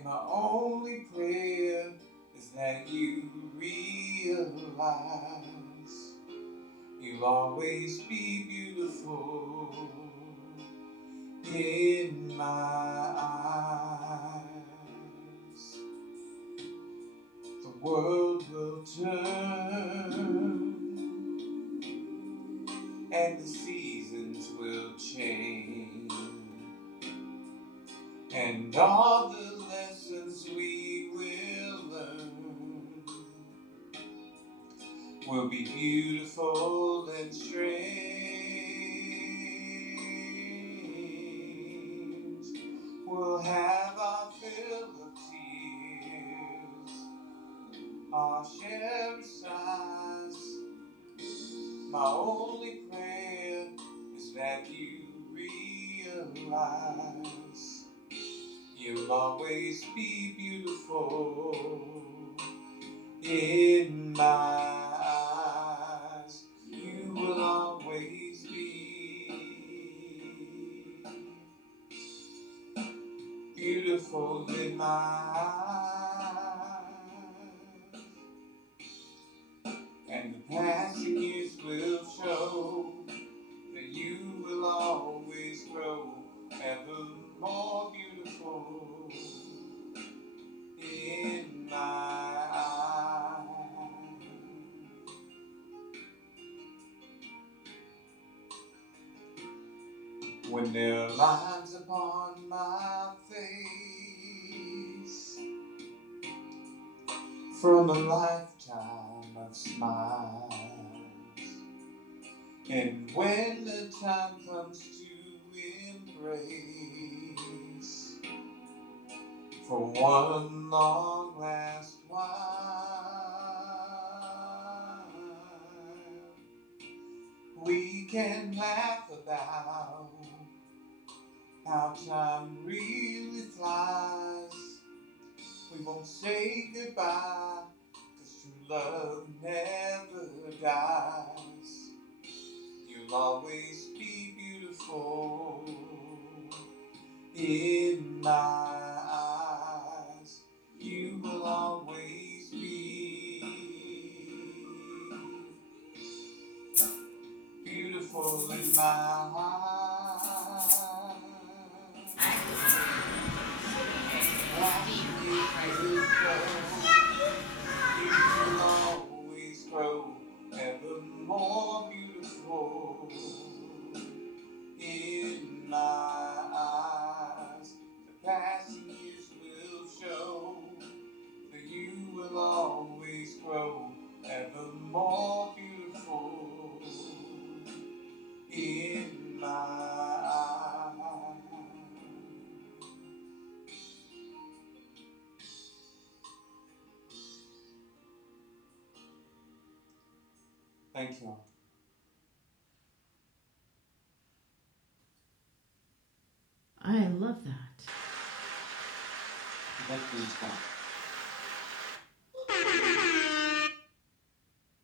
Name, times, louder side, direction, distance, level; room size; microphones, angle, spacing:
voice 1, 0.0-198.2 198.9-199.9 200.9-201.4 209.9-210.5 212.3-213.1, right 2 dB, 30° right, 1.9 m, -36 dB
Rattle (instrument), 156.7-157.0 158.1-159.0 160.1-161.0 162.1-162.9 164.1-164.7, left 3 dB, 10° left, 0.4 m, -30 dB
sound 1, 162.2-168.9, left 4 dB, 60° left, 1.1 m, -30 dB
voice 2, 206.8-212.0, right 2 dB, 70° right, 1.1 m, -37 dB
voice 3, 212.5-213.7, left 7 dB, 85° left, 0.5 m, -28 dB
7.2 x 5.3 x 3.1 m
head